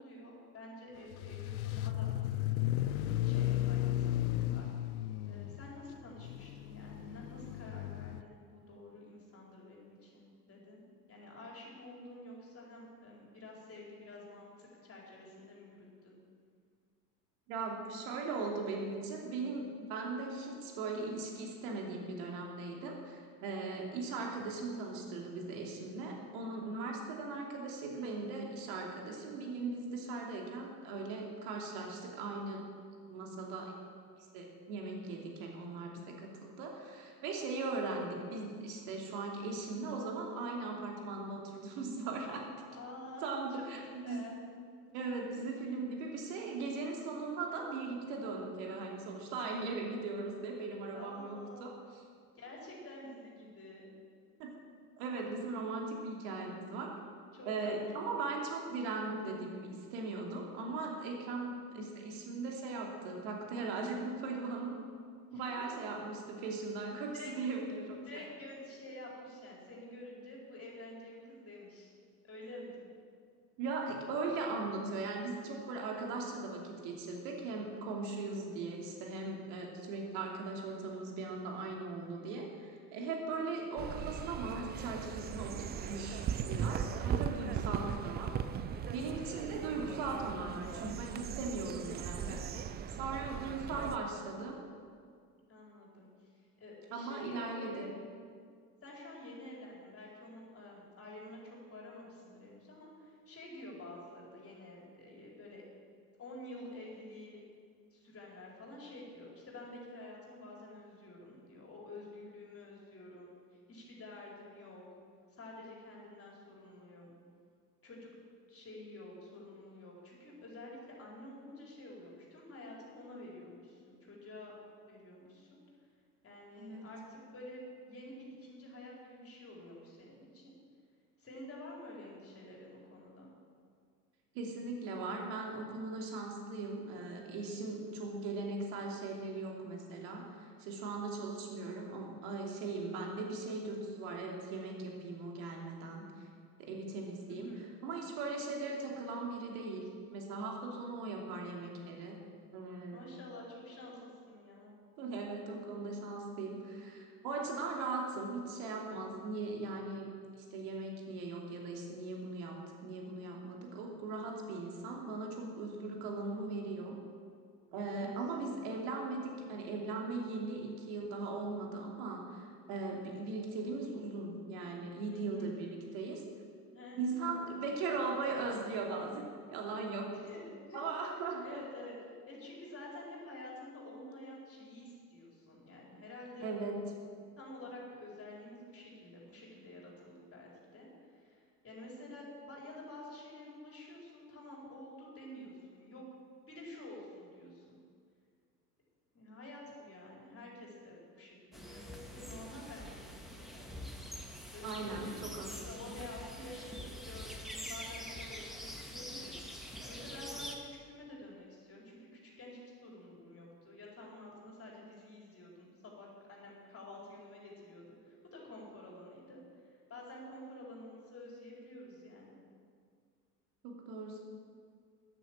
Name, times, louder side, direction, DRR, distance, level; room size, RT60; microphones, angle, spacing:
voice 1, 0.0-2.1 2.7-4.7 5.2-10.8 11.1-16.2 28.0-28.3 42.7-43.7 44.0-44.4 50.9-51.8 52.3-53.9 57.3-58.1 65.3-65.7 67.1-67.3 68.0-71.9 72.2-72.8 95.5-97.9 98.8-105.6 106.2-107.4 107.9-113.3 113.7-114.8 115.4-117.1 117.8-118.1 118.5-124.5 124.8-125.5 126.2-130.4 131.2-133.3 147.3-147.6 152.9-154.7 168.0-168.4 175.1-175.5 176.7-178.0 180.1-180.8 181.4-182.0 182.3-186.5 186.8-186.9 187.4-196.0 196.5-197.8 199.1-203.9 204.5-205.3 205.5-209.4 209.8-222.4, left 1 dB, 25° left, -3 dB, 4.4 m, -50 dB
sound 1, 1.1-8.2, left 14 dB, 60° left, 0.6 m, -34 dB
voice 2, 17.5-32.6 33.1-33.7 34.3-42.4 43.2-44.2 44.9-52.0 54.4-54.5 55.0-56.9 57.4-64.8 65.3-68.2 73.6-88.4 88.9-94.6 96.9-97.9 126.6-126.8 134.3-146.3 146.6-147.5 147.8-149.8 150.1-152.2 152.5-153.0 155.0-167.0 167.7-176.2 177.0-180.1 180.7-181.6 186.4-186.8 204.6-205.9 223.6-224.2, right 3 dB, 55° right, 0 dB, 2.9 m, -39 dB
sound 2, 83.8-94.0, right 8 dB, 20° right, 0.5 m, -38 dB
sound 3, 201.5-210.5, equal, ahead, 1.8 m, -45 dB
13.0 x 10.5 x 7.5 m, 2.1 s
figure-of-eight pair, 70°, 49 cm